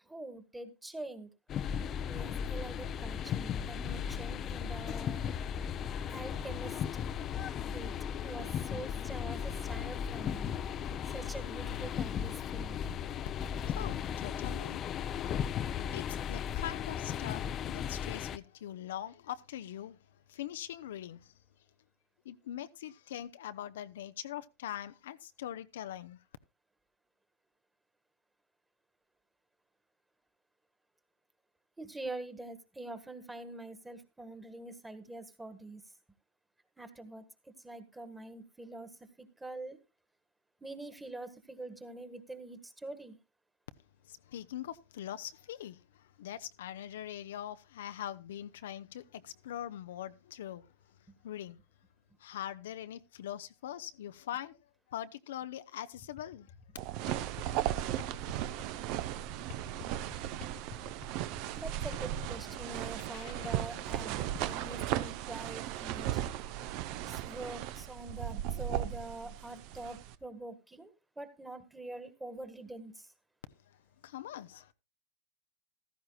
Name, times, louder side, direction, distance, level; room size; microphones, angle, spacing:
voice 1, 0.0-1.3 2.1-5.2 6.1-6.8 7.6-7.9 8.2-10.4 11.1-12.8 31.8-35.8 36.8-37.2 37.6-39.8 40.6-43.2 61.5-66.4 67.0-73.1, right 2 dB, 10° right, 1.7 m, -45 dB
sound 1, 1.5-18.4, left 8 dB, 35° left, 0.6 m, -36 dB
voice 2, 13.6-14.9 15.9-20.0 20.3-21.3 22.2-26.2 44.1-50.7 51.2-51.6 52.2-54.6 54.9-56.5 73.7-73.8 74.0-74.7, left 11 dB, 70° left, 0.6 m, -42 dB
sound 2, 55.9-64.8, left 7 dB, 50° left, 1.1 m, -51 dB
sound 3, 56.8-70.1, right 12 dB, 55° right, 0.8 m, -36 dB
15.5 x 13.5 x 2.3 m
hypercardioid pair, 100°, 0 cm